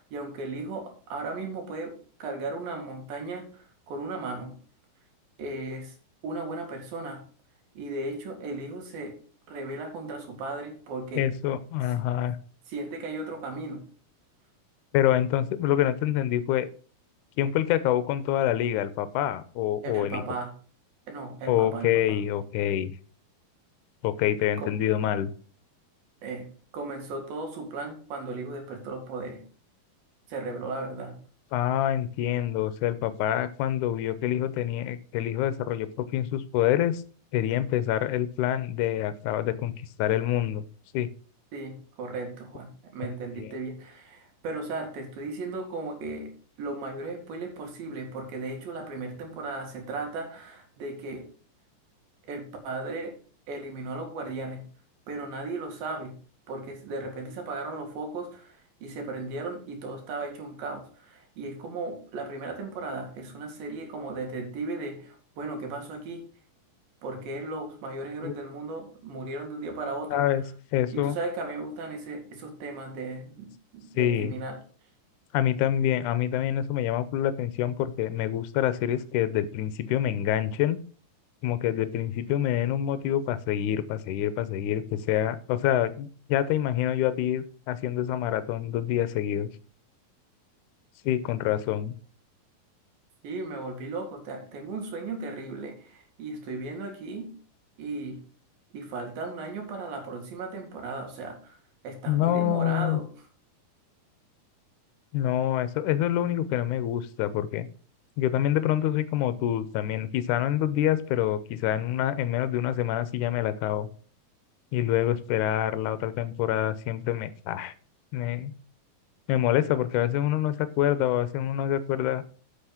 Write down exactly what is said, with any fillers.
Y aunque el hijo ahora mismo puede cargar una montaña con una mano, es una buena persona. Y de hecho el hijo se revela contra su padre porque Eso, ajá. siente que hay otro camino. Pero entonces, lo que no te entendí fue, ¿quién fue el que acabó con toda la liga? ¿El papá o, El, o el el hijo? papá, no, el papá, Ok, el papá. ok, ok, te he Co- entendido mal. eh, comenzó todo su plan cuando el hijo despertó los poderes. Se reveló la verdad. Ah, entiendo. O sea, el papá cuando vio que el hijo tenía, que el hijo desarrolló por fin sus poderes, quería empezar el plan de acabar de conquistar el mundo. Sí, Sí, correcto, Juan. Me entendiste entiendo. bien. Pero, o sea, te estoy diciendo como que los mayores spoilers posibles, porque de hecho la primera temporada se trata de que el padre eliminó a los guardianes, pero nadie lo sabe, porque de repente se apagaron los focos y se prendieron y todo estaba hecho un caos. Y es como la primera temporada, es una serie como detective de, bueno, ¿qué pasó aquí? ¿Por qué los mayores héroes del mundo murieron de un día para otro? ¿Sabes? Y tú Eso, sabes que a mí me gustan ese, esos temas de, de sí. criminal. A mí también, a mí también eso me llama por la atención porque me gustan las series que desde el principio me enganchen, como que desde el principio me den un motivo para seguir, para seguir, para seguir, que sea, o sea, ya te imagino yo a ti haciendo esa maratón dos días seguidos. Sí, con razón. Y me volví loco, o sea, tengo un sueño terrible y estoy viendo aquí y, y falta un año para la próxima temporada, o sea, está muy No, demorado. no, eso, eso es lo único que no me gusta, porque yo también de pronto soy como tú, también, quizá no en dos días, pero quizá en una, en menos de una semana sí ya me la acabo. Y luego esperar la otra temporada siempre me, ah, me, me molesta porque a veces uno no se acuerda o a veces uno no se acuerda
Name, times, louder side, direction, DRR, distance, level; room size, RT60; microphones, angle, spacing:
voice 1, 0.0-4.6 5.4-5.9 6.2-7.2 7.8-9.2 9.5-11.3 12.7-13.9 19.8-20.5 21.1-22.2 24.6-24.7 26.2-29.4 30.3-31.2 41.5-51.3 52.3-53.2 53.5-54.7 55.1-56.2 56.5-66.3 67.0-70.2 70.9-74.6 93.2-97.4 97.8-98.2 98.7-101.6 101.8-103.1, right 3 dB, 75° right, 3 dB, 3.8 m, -36 dB
voice 2, 11.2-12.4 14.9-16.7 17.4-20.2 21.5-22.9 24.0-25.3 31.5-35.9 36.1-37.0 37.3-40.6 40.9-41.1 43.0-43.5 68.2-68.3 70.1-70.4 70.7-71.1 74.0-74.3 75.3-80.8 81.4-89.5 91.0-91.9 102.1-103.0 105.1-107.7 108.2-113.9 114.7-117.7 118.1-118.5 119.3-122.2, left 11 dB, 75° left, 14 dB, 1.9 m, -26 dB
8.4 x 6.2 x 5.9 m, 0.41 s
omnidirectional pair, 4.2 m